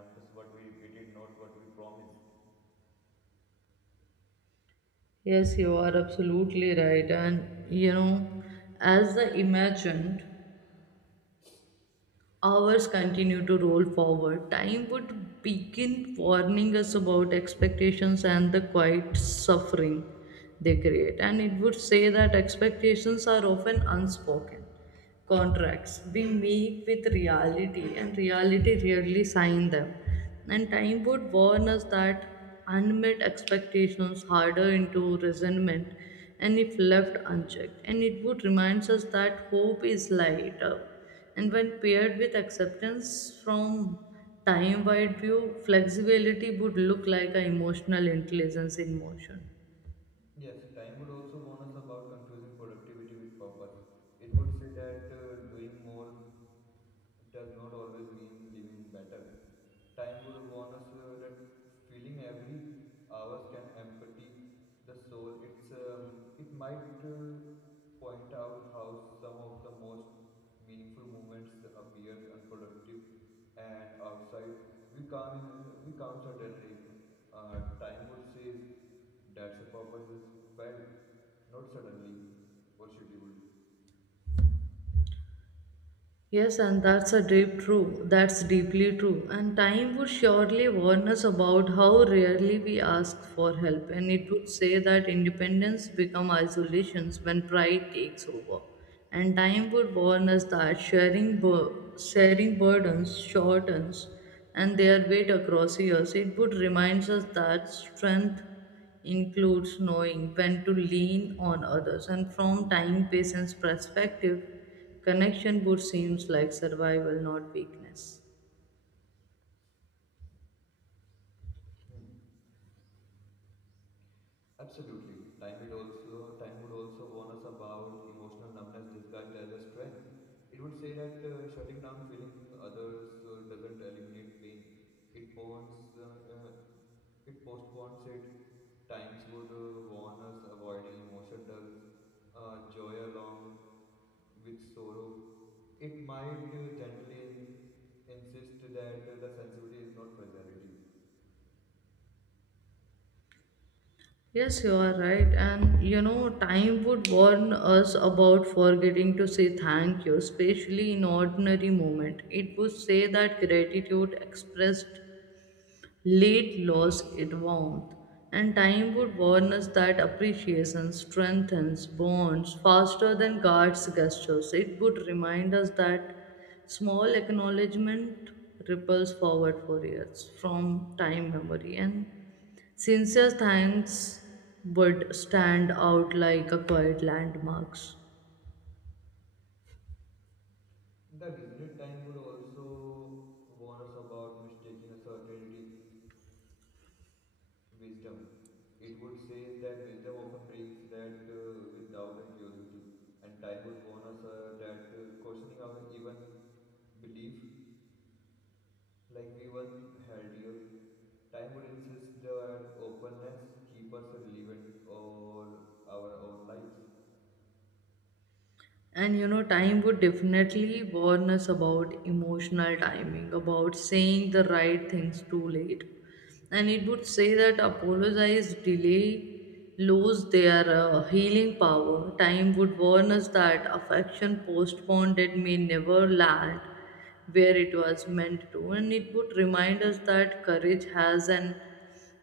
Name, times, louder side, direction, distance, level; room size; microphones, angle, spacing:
voice 1, 0.0-2.1 10.6-11.1 11.4-11.6 50.1-53.8 54.2-56.3 57.2-59.3 60.0-61.4 61.9-62.7 63.1-64.4 64.8-67.4 68.0-70.0 70.6-73.0 73.6-74.6 74.9-76.8 77.3-78.6 79.2-80.9 81.5-82.2 82.8-83.4 93.9-94.0 120.2-120.4 121.9-122.1 124.6-130.0 130.5-134.7 135.1-136.5 137.3-138.3 138.9-141.8 142.3-143.5 144.3-145.2 145.8-147.6 148.1-150.8 184.6-184.7 191.1-193.2 193.4-195.7 197.7-198.3 198.8-202.9 203.2-206.3 206.9-207.5 209.1-210.6 211.3-216.7, equal, 35° left, 3.4 m, -48 dB
voice 2, 5.3-8.5 8.8-10.3 12.4-20.1 20.6-24.6 25.3-32.3 32.7-36.1 36.4-40.8 41.4-44.0 44.5-49.4 84.4-84.6 84.9-85.0 86.3-98.6 99.1-104.1 104.5-108.4 109.0-114.5 115.1-117.9 154.3-164.8 166.0-167.9 168.3-176.1 176.7-178.3 178.7-182.1 182.8-184.2 184.6-187.9 218.9-225.9 226.5-229.3 229.8-236.6 237.3-241.5, right 4 dB, 55° right, 0.4 m, -26 dB
27.5 x 24.0 x 5.1 m
head